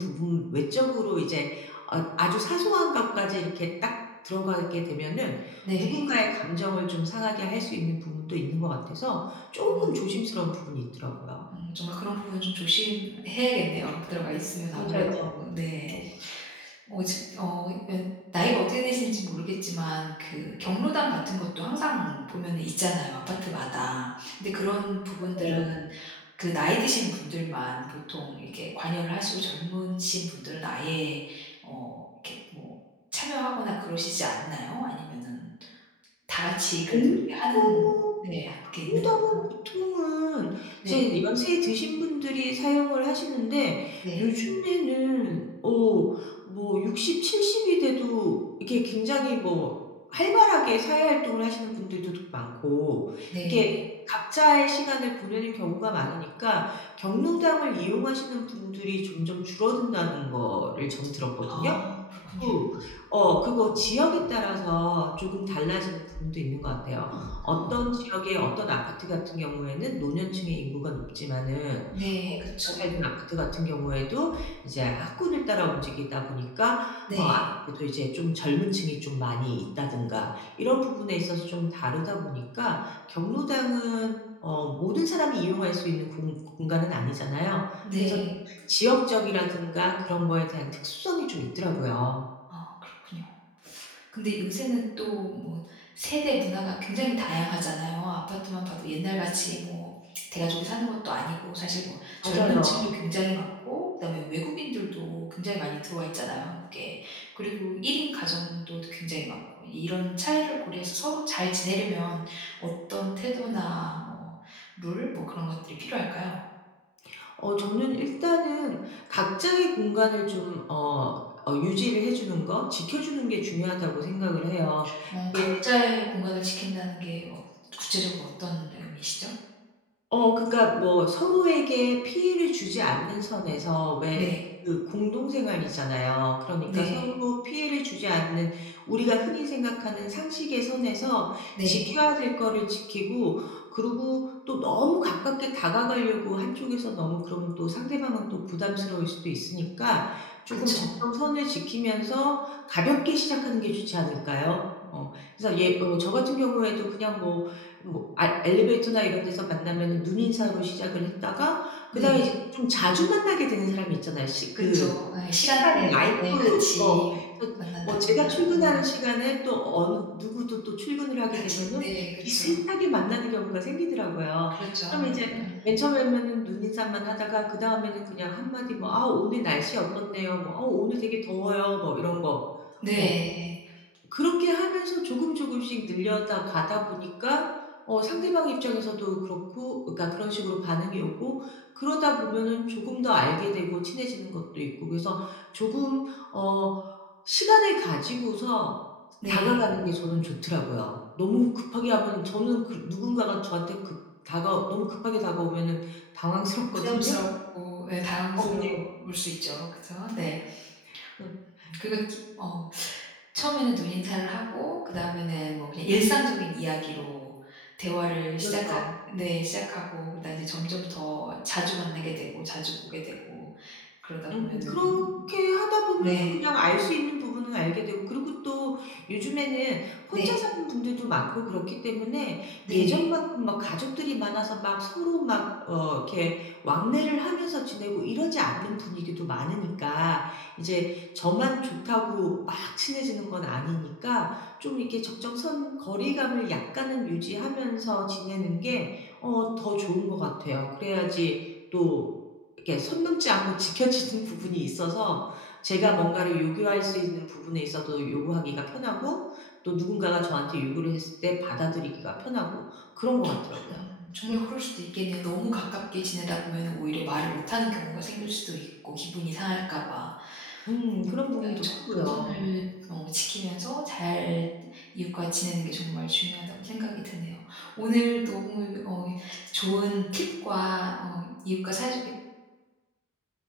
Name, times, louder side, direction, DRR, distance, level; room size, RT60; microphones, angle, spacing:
voice 1, 0.0-3.9 4.2-11.4 14.7-15.3 15.9-16.1 25.3-25.7 36.9-37.1 37.4-38.1 38.9-39.4 39.7-49.7 50.1-53.7 54.1-61.7 62.4-77.4 77.7-88.2 88.7-92.3 102.2-102.9 117.0-125.6 130.1-134.3 134.6-150.7 151.0-164.9 165.3-167.0 167.4-175.3 175.6-182.4 183.0-183.1 184.1-187.4 187.9-198.7 199.3-204.0 204.3-207.1 208.1-208.9 210.9-211.7 218.4-218.9 224.3-252.1 252.7-263.8 270.7-272.4, left 2 dB, 30° left, 1 dB, 0.4 m, -27 dB
voice 2, 5.6-6.0 9.7-10.0 11.5-18.0 18.3-32.7 33.1-35.8 36.3-37.9 38.2-39.4 40.8-41.0 44.0-44.2 53.3-53.8 61.5-62.7 67.5-67.8 71.9-72.9 77.1-77.4 87.8-88.4 92.5-93.3 93.6-99.9 100.3-115.5 115.8-116.4 124.8-127.3 127.8-129.3 134.1-134.4 136.7-137.1 141.6-141.9 150.5-151.0 161.9-162.3 164.5-167.2 167.6-168.8 171.3-172.6 174.5-175.5 182.8-183.8 199.2-199.6 206.8-207.3 207.5-211.1 211.6-213.1 213.3-218.8 219.1-225.1 226.0-226.4 230.1-230.3 232.6-233.0 263.8-265.6 265.9-270.7 271.3-272.6 272.9-274.4 274.7-282.1, equal, 5° right, -8 dB, 0.9 m, -31 dB
sound 1, 62.2-62.5 62.7-62.9 63.2-63.4 63.7-63.9 64.2-64.4 64.6-64.8 65.1-65.3 65.6-65.7 66.1-66.3 66.6-66.8 67.1-69.1 69.5-69.6 70.0-70.1 70.4-70.6 70.9-71.1 71.4-71.6 71.9-72.1 72.4-72.6 72.9-73.0 73.3-73.6 73.8-74.0 74.3-74.5 74.8-74.9 75.3-75.4 75.7-75.8, equal, 60° left, 1.2 m, -41 dB
5.4 x 2.1 x 2.6 m, 1.2 s
head